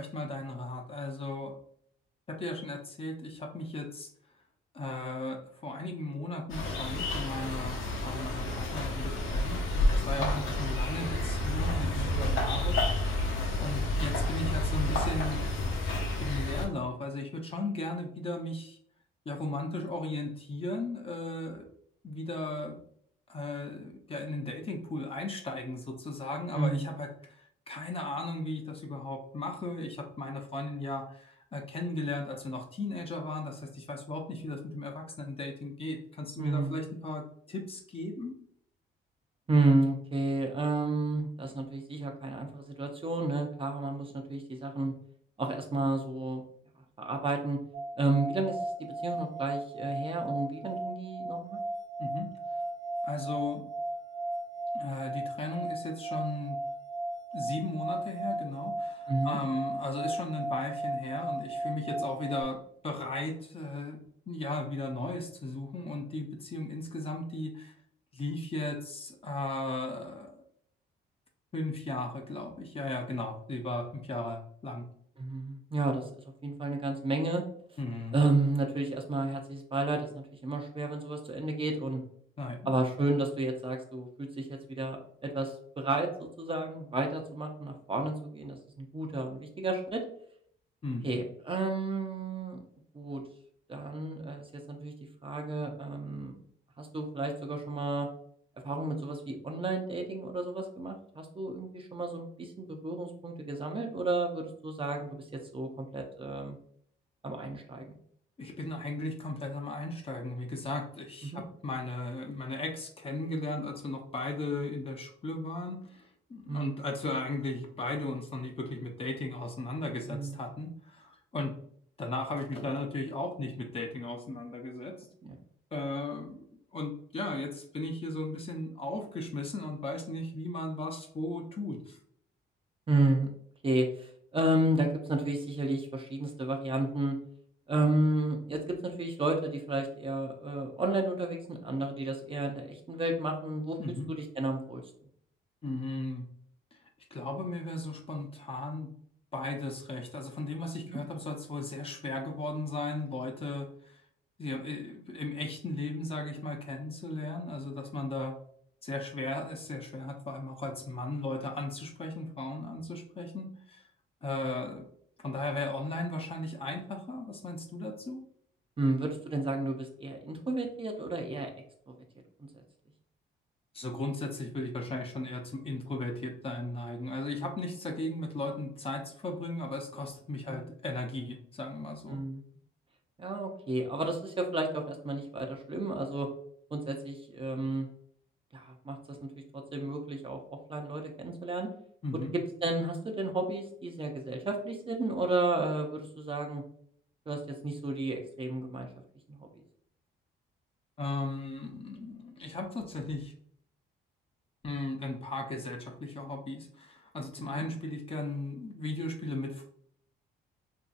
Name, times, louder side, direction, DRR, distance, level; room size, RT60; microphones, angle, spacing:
voice 1, 0.0-1.6 2.3-4.1 4.7-13.0 13.6-15.4 16.2-18.8 19.3-21.6 22.0-22.8 23.3-38.4 52.0-52.3 53.0-53.7 54.7-56.6 57.3-64.0 64.3-67.7 68.1-70.4 71.5-74.9 77.8-78.2 82.4-82.7 90.8-91.2 108.4-121.5 122.0-125.1 125.7-126.4 126.7-132.0 143.8-144.1 145.6-146.3 147.1-148.9 149.3-154.0 154.4-158.3 158.8-163.8 164.2-164.9 165.2-168.2 173.7-182.2 192.0-192.3 201.0-203.3 204.6-209.7, left 2 dB, 30° left, 3 dB, 0.5 m, -36 dB
sound 1, 6.5-16.7, left 1 dB, 80° left, 0.7 m, -30 dB
voice 2, 26.5-26.9 36.4-36.8 39.5-44.9 45.4-46.4 47.0-47.6 48.0-48.6 49.0-51.6 59.1-59.4 75.2-77.4 78.1-82.0 82.7-90.0 91.0-92.6 92.9-93.2 93.7-94.9 95.2-96.4 96.8-98.1 98.6-105.2 105.5-106.6 107.2-108.0 111.2-111.4 116.5-116.8 120.1-120.4 125.2-125.4 132.9-133.3 133.6-137.2 137.7-143.8 144.1-144.8 150.8-151.0 168.8-171.5 171.9-172.0 172.4-172.5 177.3-177.5 180.4-180.6 182.1-182.4 183.2-186.3 186.7-187.9 188.5-190.4 190.7-191.7 192.6-196.6 197.3-198.9 199.3-199.5 207.4-207.6, right 2 dB, 25° right, 3 dB, 0.5 m, -32 dB
sound 2, 47.7-62.4, right 1 dB, 50° right, 1.1 m, -36 dB
2.9 x 2.7 x 2.4 m, 0.64 s
cardioid pair, 90°, 20 cm